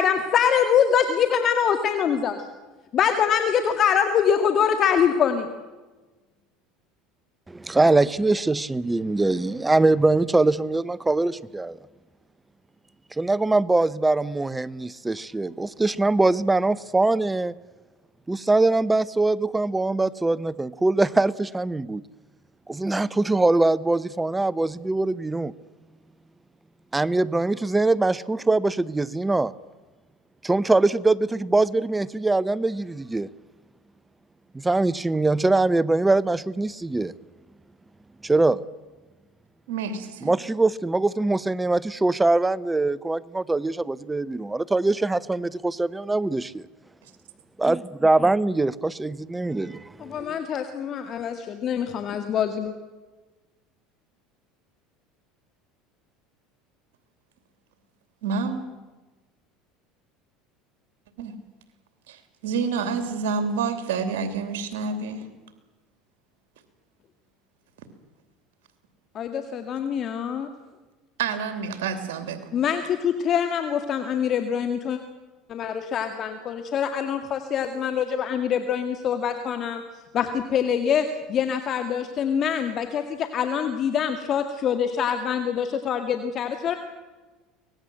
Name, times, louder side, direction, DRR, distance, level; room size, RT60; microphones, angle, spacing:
voice 1, 0.0-2.5 2.9-5.5 50.0-52.7 69.1-70.5 72.5-75.0 75.5-79.8 80.1-86.7, left 8 dB, 45° left, 7 dB, 2.0 m, -24 dB
voice 2, 7.5-11.8 13.1-17.5 18.3-22.0 22.7-25.5 26.9-29.5 30.4-33.3 34.5-37.1 38.2-38.6 40.2-46.7 47.6-50.4, right 2 dB, 10° right, 19 dB, 0.7 m, -22 dB
voice 3, 39.7-40.3 58.2-58.6 61.2-61.4 62.1-65.2 71.2-72.4, right 5 dB, 80° right, 8 dB, 2.8 m, -28 dB
24.5 x 19.0 x 7.7 m, 1.2 s
supercardioid pair, 100°, 0 cm